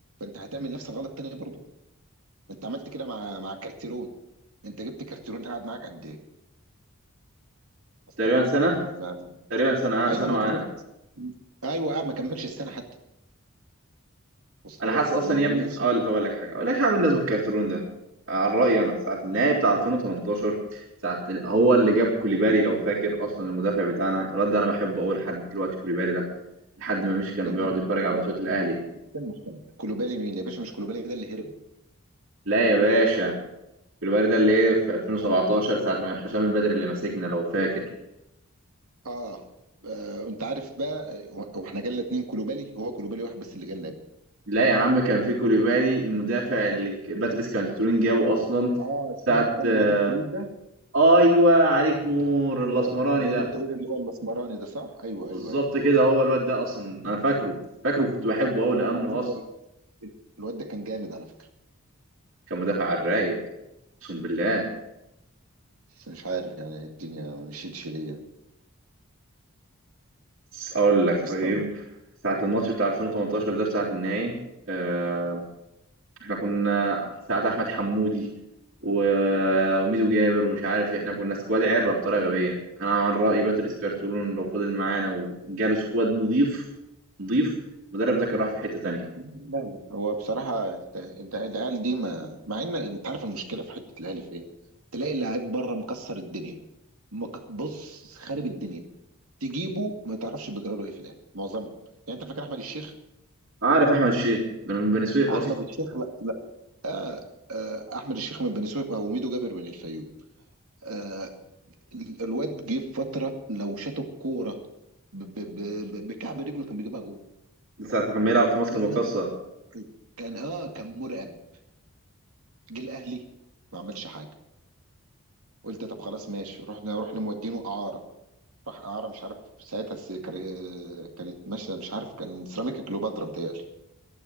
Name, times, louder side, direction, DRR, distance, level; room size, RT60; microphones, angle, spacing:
voice 1, 0.2-1.6 2.5-4.1 4.6-6.2 8.2-8.4 8.8-9.3 10.1-10.6 11.2-11.3 11.6-12.8 14.6-15.8 27.4-28.3 29.1-31.5 35.2-35.3 39.0-39.4 39.8-43.9 48.8-50.5 52.7-55.6 58.7-59.4 60.0-60.1 60.4-61.3 66.0-68.2 71.2-71.6 89.2-94.4 94.9-96.6 97.1-98.8 99.4-101.7 102.1-102.9 105.3-106.4 106.8-107.2 107.5-110.1 110.8-111.3 111.9-114.6 115.1-117.2 118.8-119.0 119.7-119.9 120.2-121.4 122.7-123.2 123.7-124.3 125.6-128.0 128.7-133.6, right 2 dB, 80° right, 4 dB, 2.3 m, -33 dB
voice 2, 8.2-8.8 9.5-10.6 14.8-17.8 18.3-20.6 21.0-26.3 26.8-28.8 32.5-33.3 34.0-37.9 44.5-48.7 49.3-50.1 50.9-53.5 55.3-57.6 57.8-59.3 62.5-63.4 64.1-64.7 70.5-71.7 72.2-74.4 74.7-75.4 76.2-78.3 78.8-86.6 87.2-87.5 87.9-89.0 103.6-105.5 117.8-119.3, right 2 dB, 60° right, -6 dB, 3.8 m, -23 dB
13.0 x 11.0 x 8.0 m, 0.87 s
head